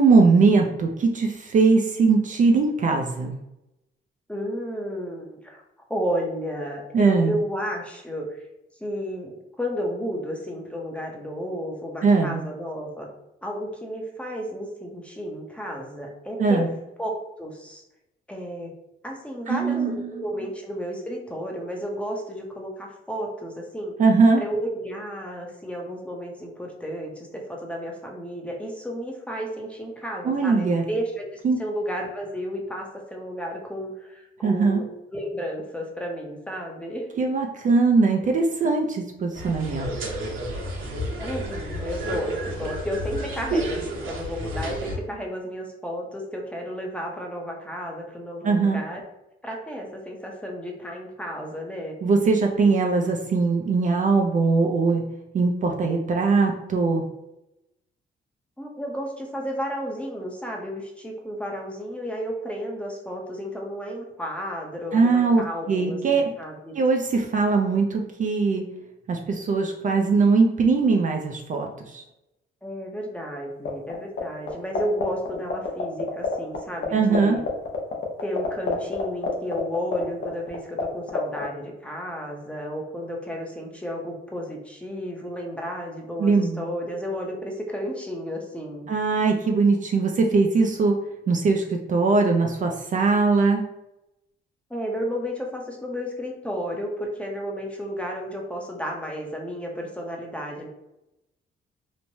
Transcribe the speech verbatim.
Um momento que te fez sentir em casa. Hum, olha, Hã, eu acho que quando eu mudo, assim, para um lugar novo, uma hã, casa nova, algo que me faz me sentir em casa é ter hã. fotos, eh, assim, várias Ah, normalmente no meu escritório, mas eu gosto de colocar fotos, assim, para eu aham. olhar, assim, alguns momentos importantes, ter foto da minha família. Isso me faz sentir em casa, sabe? Olha, Deixa de que ser um lugar vazio e passa a ser um lugar com com aham. lembranças pra mim, sabe. Que bacana, interessante esse posicionamento. Uhum, eu gosto, gosto. E eu sempre carrego, assim, quando eu vou mudar, eu sempre carrego as minhas fotos que eu quero levar pra nova casa, para o novo Aham. lugar, pra ter essa sensação de estar em casa, né. Você já tem elas, assim, em álbum ou ou em porta-retrato? Hum, eu gosto de fazer varalzinho, sabe, eu estico um varalzinho e aí eu prendo as fotos, então não é em quadro, não é Ah, álbum, ok. assim, Porque sabe. porque hoje se fala muito que as pessoas quase não imprimem mais as fotos. É verdade, é verdade, mas eu gosto dela física, assim, sabe, de Aham. ter um cantinho em que eu olho toda vez que eu tô com saudade de casa, ou quando eu quero sentir algo positivo, lembrar de boas Lem histórias, eu olho para esse cantinho, assim. Ai, que bonitinho. Você fez isso no seu escritório, na sua sala? É, normalmente eu faço isso no meu escritório, porque é normalmente o lugar onde eu posso dar mais a minha personalidade.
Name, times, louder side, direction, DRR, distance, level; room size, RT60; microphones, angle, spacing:
voice 1, 0.0-3.4 6.9-7.4 12.0-12.4 16.4-16.7 19.5-20.3 24.0-24.4 30.2-30.8 31.4-31.6 34.4-34.8 37.2-39.9 48.4-48.8 52.0-55.0 55.3-57.0 64.9-66.3 66.8-68.7 69.1-72.0 76.9-77.4 86.2-86.6 88.9-91.0 91.3-93.6, right 4 dB, 40° right, 2 dB, 0.4 m, -21 dB
voice 2, 4.3-5.6 5.9-8.3 8.8-13.1 13.4-16.7 17.0-17.1 17.4-17.8 18.3-18.7 19.0-23.9 24.4-34.9 35.1-37.1 41.2-49.0 49.4-51.9 58.6-66.7 72.6-77.4 78.2-88.9 94.7-100.7, equal, 5° left, 0 dB, 0.6 m, -32 dB
sound 1, 39.3-45.0, right 1 dB, 80° right, 1.1 m, -30 dB
sound 2, 73.6-74.2 74.5-76.6 76.8-76.9 77.1-80.8 81.1-81.4, left 5 dB, 70° left, 0.7 m, -26 dB
3.0 x 2.1 x 2.7 m, 0.91 s
cardioid pair, 90°, 20 cm